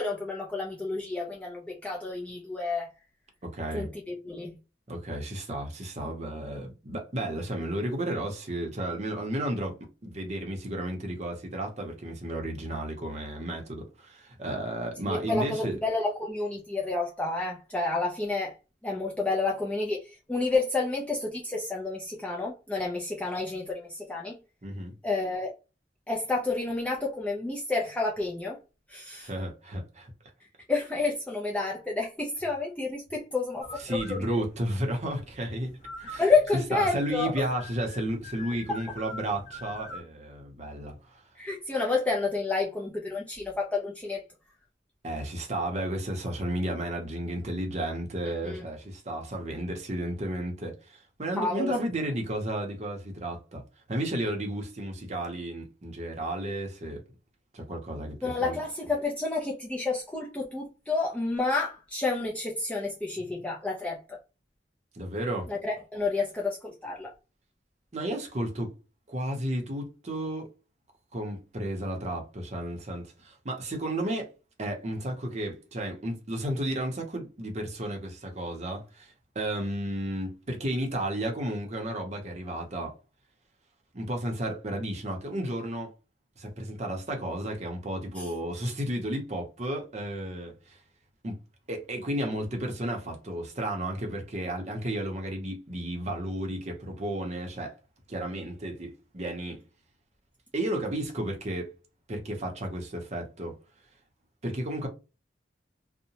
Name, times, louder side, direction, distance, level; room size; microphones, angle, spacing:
voice 1, 0.0-2.9 3.7-4.5 15.1-18.6 18.8-24.4 25.0-25.5 26.1-28.6 28.9-29.3 30.7-33.7 34.1-34.4 36.2-37.5 38.7-38.8 41.4-44.2 48.4-48.6 51.4-51.7 58.2-64.2 65.5-67.1 88.2-88.3, left 3 dB, 5° left, 0.4 m, -30 dB
voice 2, 3.4-3.9 4.9-9.8 10.0-15.8 24.6-24.9 29.2-30.1 33.8-35.7 36.0-36.2 36.7-41.2 45.0-53.6 53.9-57.0 57.5-58.6 64.9-65.5 67.9-68.7 69.1-70.5 71.1-74.3 74.6-83.0 83.9-85.9 86.4-90.8 91.2-91.4 91.7-97.8 98.1-99.6 100.5-101.7 102.1-103.5 104.4-104.9, right 1 dB, 40° right, 0.7 m, -33 dB
sound 1, 33.6-40.0, left 1 dB, 40° left, 0.8 m, -44 dB
2.7 x 2.1 x 2.7 m
head